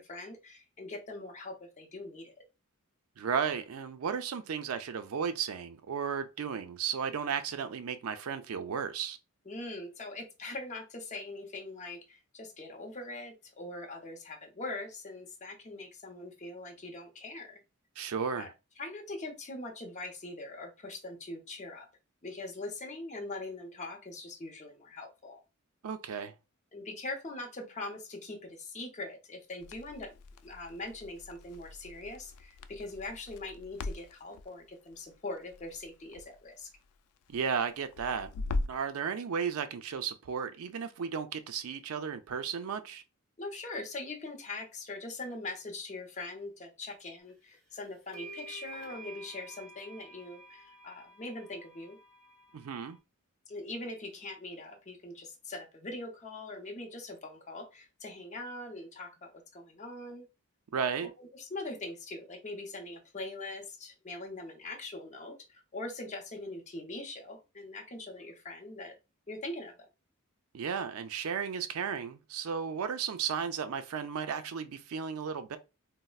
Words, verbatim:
friend and get them more help if they do need it. Right. And what are some things I should avoid saying or doing so I don't accidentally make my friend feel worse? Mm, so it's better not to say anything like, just get over it, or others have it worse, since that can make someone feel like you don't care. Uh, Sure. Try not to give too much advice either, or push them to cheer up, because listening and letting them talk is just usually more helpful. Okay. And be careful not to promise to keep it a secret if they do end up uh, mentioning something more serious, because you actually might need to get help or get them support if their safety is at risk. Yeah, I get that. Are there any ways I can show support even if we don't get to see each other in person much? No, sure. So you can text or just send a message to your friend to check in, send a funny picture, or maybe share something that you uh, made them think of you. Mm-hmm. And even if you can't meet up, you can just set up a video call or maybe just a phone call to hang out and talk about what's going on. And Right. there's some other things too, like maybe sending a playlist, mailing them an actual note, or suggesting a new T V show, and that can show that your friend that you're thinking of them. Yeah, and sharing is caring. So what are some signs that my friend might actually be feeling a little bit?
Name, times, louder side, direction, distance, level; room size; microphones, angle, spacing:
voice 1, 0.0-2.3 9.5-17.6 18.3-18.5 18.8-21.9 22.2-25.4 26.1-26.3 26.7-30.2 30.4-36.7 43.4-52.0 53.5-60.3 61.0-68.9 69.3-69.7, left 2 dB, 35° left, 0.7 m, -42 dB
voice 2, 3.2-9.2 18.0-18.5 25.8-26.3 37.3-43.0 52.5-53.0 60.7-61.1 70.5-75.6, right 6 dB, 70° right, 0.4 m, -34 dB
Crackle, 29.6-38.9, left 2 dB, 90° left, 0.3 m, -41 dB
sound 1, 47.5-47.6 48.1-53.0, right 3 dB, 5° left, 0.8 m, -50 dB
4.1 x 2.0 x 2.3 m
head